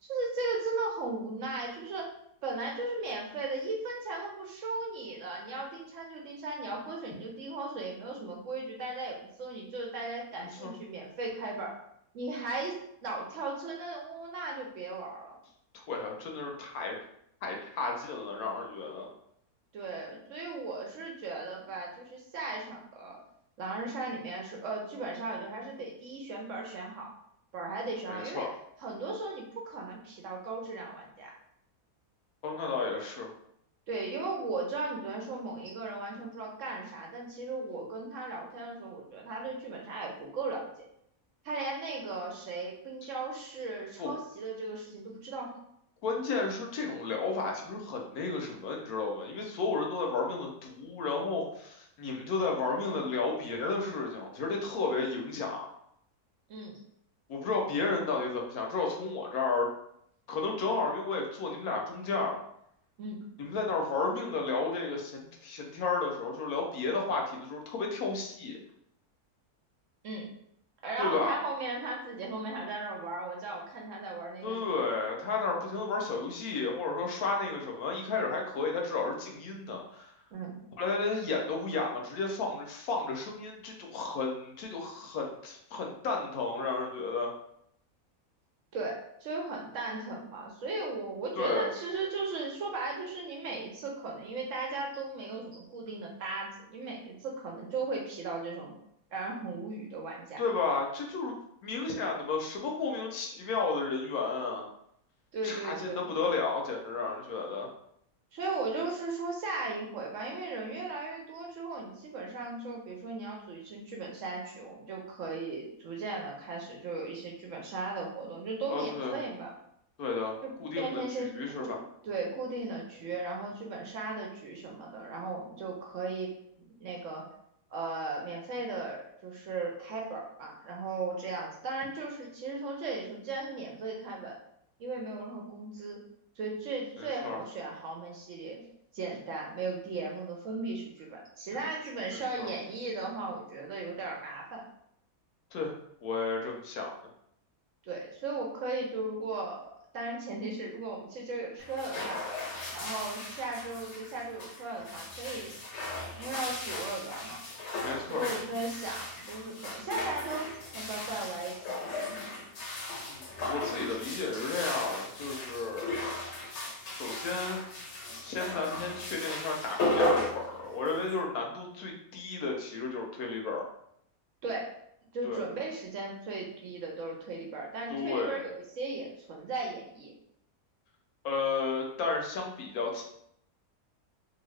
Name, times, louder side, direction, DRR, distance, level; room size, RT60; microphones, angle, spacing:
voice 1, 0.1-2.1 2.4-11.8 12.1-15.4 19.7-23.2 23.6-27.1 27.5-28.5 28.8-31.3 33.9-40.6 41.4-45.5 56.5-56.8 63.0-63.2 70.0-70.3 70.8-74.6 80.3-80.6 88.7-98.7 99.1-100.4 105.3-106.1 108.3-119.5 120.4-121.8 122.0-127.2 127.7-134.4 134.8-136.0 136.4-138.7 138.9-144.6 147.8-152.2 152.7-155.5 156.0-157.4 158.1-162.4 174.4-174.8 175.1-180.1, right 3 dB, 65° right, 0 dB, 0.9 m, -37 dB
voice 2, 10.4-10.7 15.9-17.0 17.4-19.1 28.1-28.5 32.4-33.3 44.0-44.1 46.0-55.7 57.3-59.7 60.3-62.4 63.4-68.6 71.0-71.4 74.4-80.1 80.8-87.3 91.4-91.7 100.4-101.3 101.6-104.6 105.4-107.7 118.7-119.2 120.0-121.8 137.0-137.4 142.1-142.5 145.5-145.7 146.0-146.9 157.8-158.2 163.1-166.5 167.0-167.6 168.2-173.7 175.2-175.4 177.9-178.4 181.2-183.0, left 4 dB, 75° left, 1 dB, 1.1 m, -33 dB
sound 1, 151.6-171.2, left 2 dB, 60° left, 0.9 m, -36 dB
2.7 x 2.6 x 3.1 m, 0.72 s
omnidirectional pair, 1.6 m